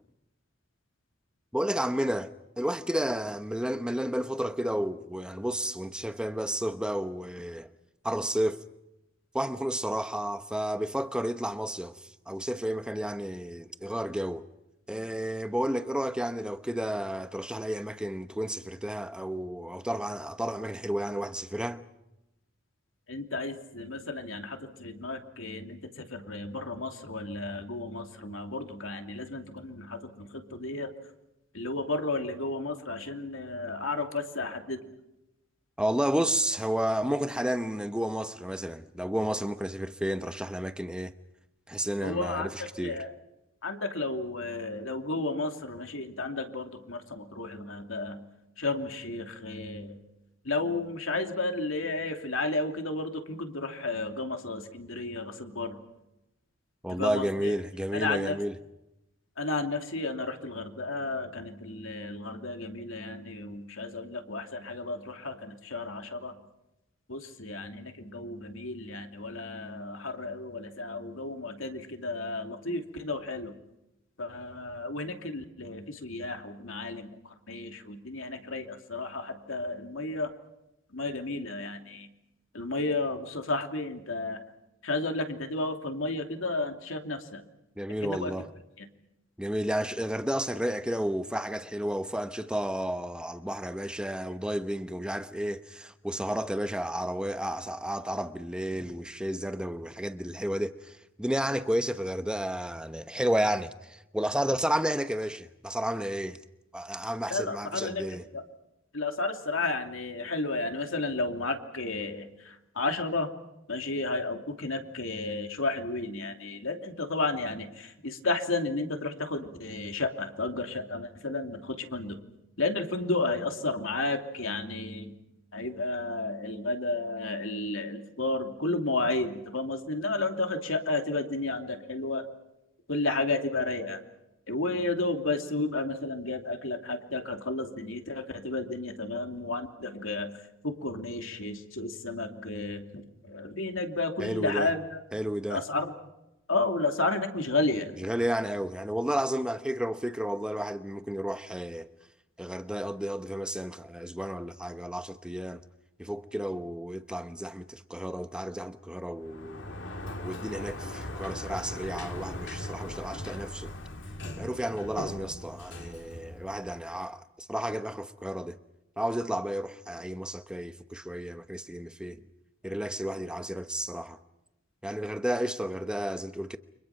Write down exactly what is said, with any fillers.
بقول لك يا عمنا الواحد كده ملان ملان بقاله فتره كده و- ويعني بص وانت شايف فاهم بقى الصيف بقى وحر الصيف. واحد مخنوق الصراحه فبيفكر يطلع مصيف او يسافر اي مكان يعني يغير جو. أه بقول لك ايه رايك يعني لو كده ترشح لي اي اماكن تكون سافرتها او او تعرف عن تعرف اماكن حلوه يعني الواحد يسافرها. انت عايز مثلا يعني حاطط في دماغك ان انت تسافر بره مصر ولا جوه مصر؟ ما برضو كان يعني لازم تكون حاطط الخطة دي اللي هو بره ولا جوه مصر عشان آه، اعرف بس احدد. اه والله بص هو ممكن حاليا جوه مصر مثلا لو جوه مصر ممكن اسافر فين ترشح لي اماكن ايه بحيث ان انا هو ما الفش عندك كتير. عندك لو لو جوه مصر ماشي، انت عندك برضو مرسى مطروح، الغردقة، شرم الشيخ. آه، لو مش عايز بقى اللي هي ايه في العالي قوي كده، برضو ممكن تروح آه، جمصة، اسكندرية، راس البر. انت والله فاهم قصدي؟ جميل انا جميله عن نفسي جميل. انا عن نفسي انا رحت الغردقه، كانت ال- الغردقه جميله يعني، ومش عايز اقول لك، واحسن حاجه بقى تروحها كانت في شهر عشرة. بص يعني هناك الجو جميل يعني، ولا حر قوي ولا ساقع، وجو معتدل كده لطيف كده وحلو. ف... وهناك ال... في سياح ومعالم وكورنيش، والدنيا هناك رايقه الصراحه. حتى الميه الميه جميله يعني. الميه بص يا صاحبي، انت مش عايز اقول لك، انت هتبقى واقف في الميه كده انت شايف نفسك جميل اكنك واقف في والله. الميه. جميل يعني ش- الغردقه اصلا رايقه كده وفيها حاجات حلوه وفيها انشطه على البحر يا باشا ودايفنج ومش عارف ايه وسهرات يا باشا عربيه قعدة عرب بالليل والشاي الزردة والحاجات دي الحلوه دي. الدنيا يعني كويسه في الغردقه يعني حلوه يعني. والاسعار ده الاسعار عامله ايه هناك يا باشا الاسعار عامله ايه؟ عامل لا، احسب معايا فلوس الاسعار قد هناك ايه؟ الاسعار الصراحه يعني حلوه يعني. مثلا لو معاك آه، عشرة ماشي هيقضوك هناك آه، شويه حلوين يعني. لان انت طبعا يعني يستحسن ان انت تروح تاخد آه، شقه، تأجر شقه مثلا، ما تاخدش فندق. لان الفندق هيأثر معاك يعني. هيبقى الغداء، ال- الفطار، كله بمواعيد، انت فاهم قصدي. انما لو انت واخد شقه هتبقى الدنيا عندك حلوه، كل حاجة هتبقى رايقة. ويا دوب بس، ويبقى مثلا جايب أكلك حاجتك، هتخلص دنيتك هتبقى الدنيا تمام. وعندك آه، في الكورنيش سوق السمك، آه، في هناك بقى حلو كل ده حاجة. حلو ده. أسعار اه والأسعار هناك مش غالية. مش غالي يعني قوي يعني والله العظيم على فكره وفكره والله الواحد ممكن يروح آه، الغردقه يقضي يقضي فيها مثلا خ- اسبوعين ولا حاجه ولا عشرة ايام. يفك كده ويطلع من زحمه القاهره وانت عارف زحمه القاهره و... والدنيا هناك في القاهره سريعه سريعه الواحد مش صراحه مش طايق طايق نفسه. معروف يعني والله العظيم يا اسطى يعني الواحد يعني ع- صراحه جاب اخره في القاهره دي. عاوز يطلع بقى يروح اي مصيف كده يفك شويه مكان يستجم فيه يريلاكس الواحد اللي عاوز يريلاكس الصراحه. يعني الغردقه قشطه الغردقه زي ما تقول كده.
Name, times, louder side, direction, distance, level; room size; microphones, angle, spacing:
voice 1, 1.5-7.7 8.0-8.6 9.3-14.5 14.9-21.8 35.8-41.1 41.7-43.0 56.8-58.6 87.8-88.5 89.4-106.4 106.7-108.3 144.2-144.7 145.1-145.6 148.0-151.9 152.4-155.6 156.0-159.7 160.2-163.7 164.4-168.6 169.0-172.2 172.6-174.2 174.8-176.6, equal, 5° right, 1.0 m, -32 dB
voice 2, 23.1-30.9 31.5-34.8 42.0-43.1 43.6-48.3 48.6-50.0 50.4-55.8 57.0-57.5 57.9-58.4 59.4-66.4 67.1-73.5 74.2-80.3 80.9-82.1 82.5-84.4 84.8-87.4 88.0-88.3 88.8-88.9 107.3-108.0 108.3-108.4 108.9-113.3 113.7-122.2 122.6-125.1 125.5-132.2 132.9-134.0 134.5-140.4 140.6-145.0 145.5-145.9 146.5-147.9, left 2 dB, 80° left, 2.8 m, -32 dB
Sliding door, 159.2-167.0, left 1 dB, 60° left, 2.6 m, -39 dB
29.5 x 25.5 x 6.0 m
head